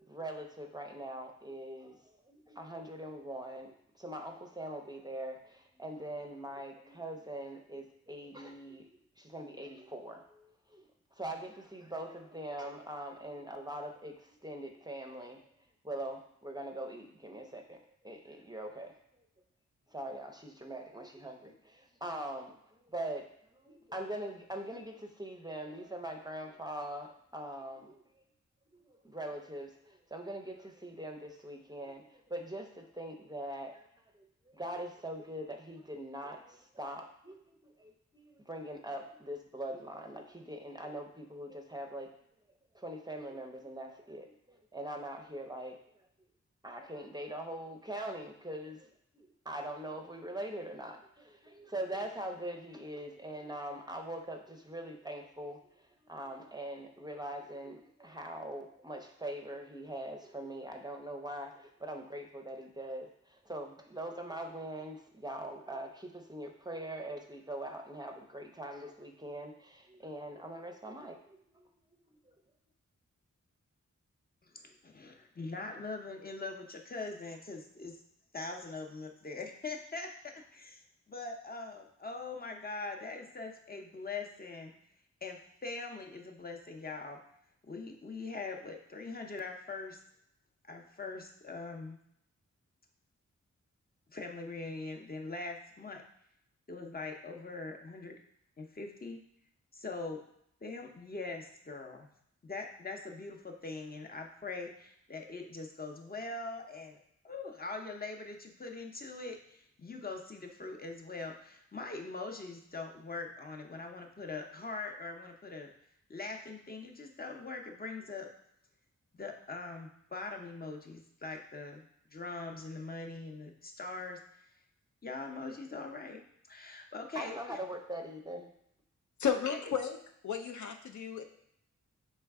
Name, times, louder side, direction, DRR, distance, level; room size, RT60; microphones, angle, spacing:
voice 1, 0.0-8.8 9.2-10.8 11.2-15.4 15.8-17.8 18.0-18.9 19.9-22.5 22.8-23.2 23.5-28.0 28.8-33.9 34.1-34.3 34.5-42.1 42.7-45.8 46.6-48.9 49.1-55.6 56.0-72.0 127.1-128.5, right 1 dB, 15° right, 3 dB, 0.5 m, -42 dB
voice 2, 74.4-78.0 78.3-84.7 85.2-87.2 87.7-90.0 90.7-92.0 94.1-96.0 96.7-98.1 98.6-99.2 99.7-100.2 100.6-102.1 102.4-107.0 107.2-115.7 116.1-118.3 119.1-121.9 122.1-124.5 125.0-126.2 126.5-127.6 129.3-129.6, left 3 dB, 30° left, 3 dB, 0.6 m, -42 dB
voice 3, 129.2-130.0 130.2-131.2, left 8 dB, 70° left, 7 dB, 0.4 m, -33 dB
4.4 x 3.2 x 3.5 m, 0.73 s
wide cardioid pair, 75°, 31 cm